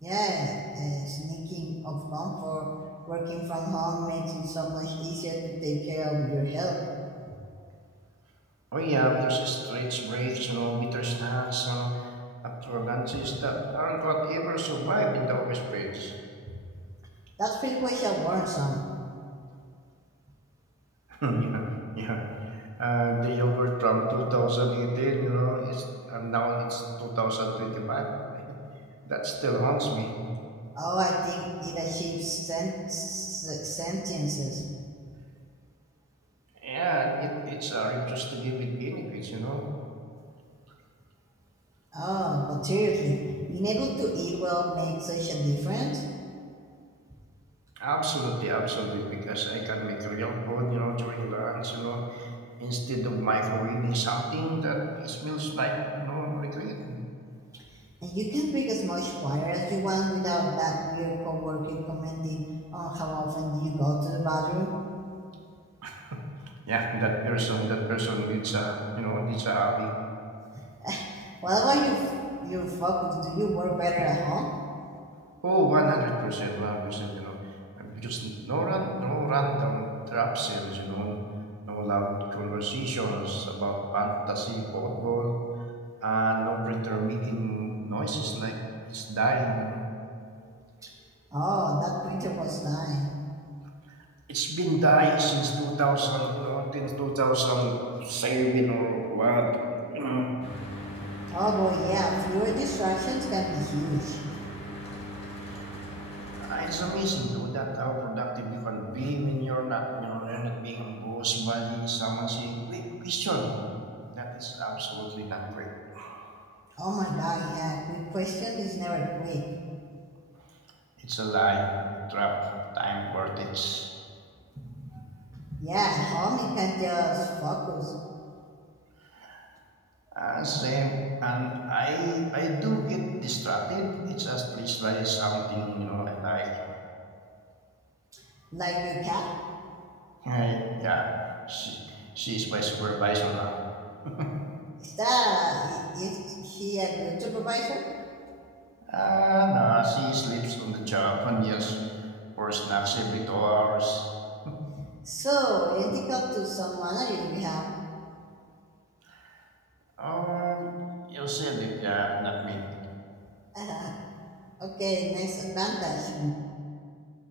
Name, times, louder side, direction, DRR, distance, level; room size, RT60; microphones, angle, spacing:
voice 1, 0.0-2.7 3.1-6.8 17.4-18.9 30.8-34.7 41.9-46.1 57.5-57.6 58.0-62.4 62.7-64.7 70.6-72.1 72.4-74.5 90.8-90.9 91.3-93.1 101.3-104.2 116.8-119.4 124.6-125.0 125.3-127.9 138.1-138.2 138.5-139.3 144.8-147.9 155.0-157.7 163.5-163.9 164.6-166.3, right 1 dB, 15° right, 0 dB, 0.5 m, -29 dB
voice 2, 8.7-12.1 12.4-16.2 21.1-28.4 29.0-30.3 36.6-39.7 47.8-52.3 52.6-57.0 65.8-66.2 66.7-70.0 75.4-77.4 77.8-81.2 81.7-85.4 86.0-88.6 88.9-89.8 94.3-100.4 105.5-105.7 106.3-113.7 114.1-115.7 115.9-116.3 121.0-121.8 122.1-123.9 129.1-129.5 130.1-136.8 140.2-141.8 142.1-143.6 144.0-144.4 148.9-152.1 152.4-154.1 154.4-154.6 159.1-159.4 160.0-160.8 161.1-162.7, right 2 dB, 70° right, 3 dB, 0.7 m, -28 dB
Mechanical fan, 100.4-107.0, equal, 25° left, 1.0 m, -39 dB
6.5 x 5.0 x 4.2 m, 2.3 s
head